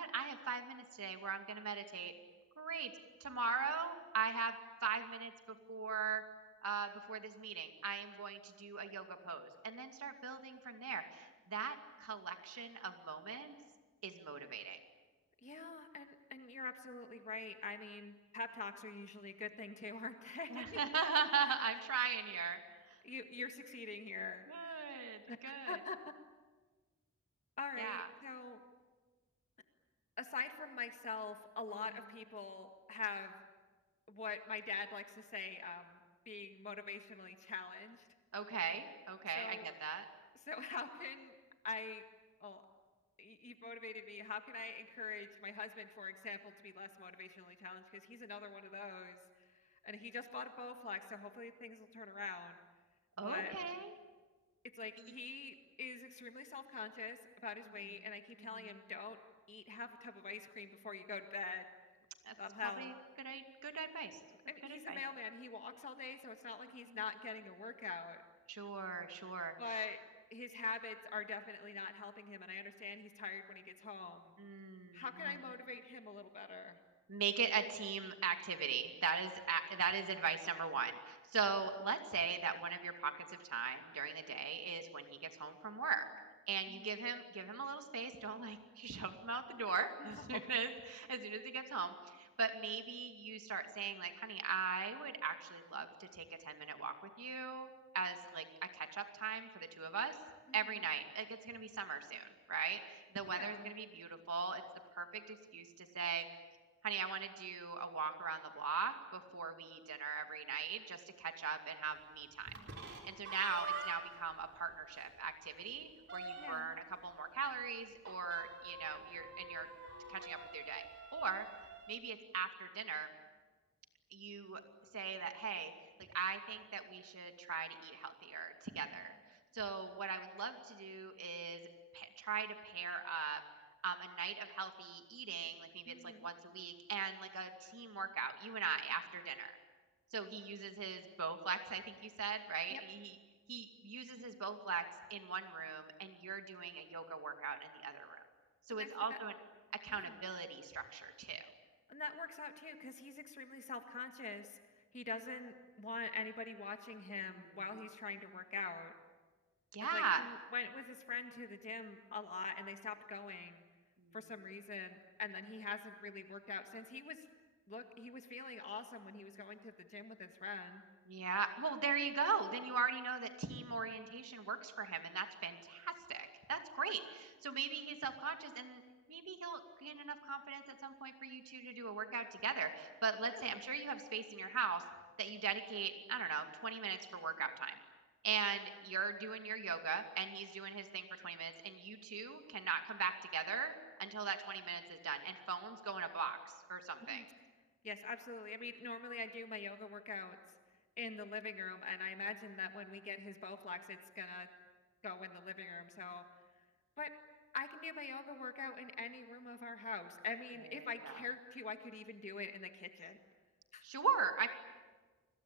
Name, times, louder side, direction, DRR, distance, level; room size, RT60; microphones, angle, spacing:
voice 1, 0.0-2.1 2.6-2.9 3.2-4.6 4.8-6.2 6.6-13.6 14.0-14.8 20.5-22.6 22.9-23.0 24.5-25.8 27.8-28.1 38.3-40.1 53.2-53.9 55.0-55.1 58.5-58.7 62.2-62.3 62.6-62.9 63.2-64.2 64.6-65.0 66.8-67.0 68.5-69.8 74.4-75.4 77.1-86.1 86.5-98.4 98.7-100.1 100.5-104.6 104.9-106.3 106.8-112.6 113.0-119.7 120.1-120.9 121.1-121.5 121.9-123.1 124.1-124.6 124.9-125.7 126.1-129.1 129.5-131.7 131.9-133.4 133.8-139.6 140.1-143.2 143.5-148.3 148.7-149.3 149.8-151.5 157.4-157.6 159.7-160.2 164.0-164.2 171.1-178.8 179.1-184.8 185.2-187.8 188.2-193.7 194.0-197.2 210.8-211.2 213.8-214.5, right 6 dB, 85° right, 6 dB, 2.5 m, -40 dB
voice 2, 15.4-20.8 23.0-25.4 25.6-26.0 27.6-28.6 30.2-33.4 34.1-36.0 36.3-38.1 39.3-39.7 40.5-41.3 41.6-42.0 42.4-42.6 43.2-49.2 49.7-52.6 53.2-53.5 54.8-59.2 59.5-61.7 62.4-62.9 64.5-68.2 69.6-70.0 70.3-74.3 74.9-76.8 86.7-86.9 90.1-90.5 100.5-100.7 103.3-103.7 116.4-116.8 135.9-136.3 142.7-142.8 148.7-149.2 149.9-150.2 151.9-154.6 154.9-158.9 159.9-163.6 164.1-167.2 167.7-170.8 183.3-183.5 197.1-197.2 197.8-200.4 201.0-204.5 205.0-206.2 207.0-207.1 207.5-213.2 213.7-213.8, left 4 dB, 30° left, 7 dB, 1.9 m, -45 dB
sound 1, 112.4-114.2 114.7-114.8 115.1-115.2 115.6-116.8 118.0-121.9, right 4 dB, 50° right, 4.5 m, -47 dB
29.5 x 21.5 x 8.7 m, 1.3 s
head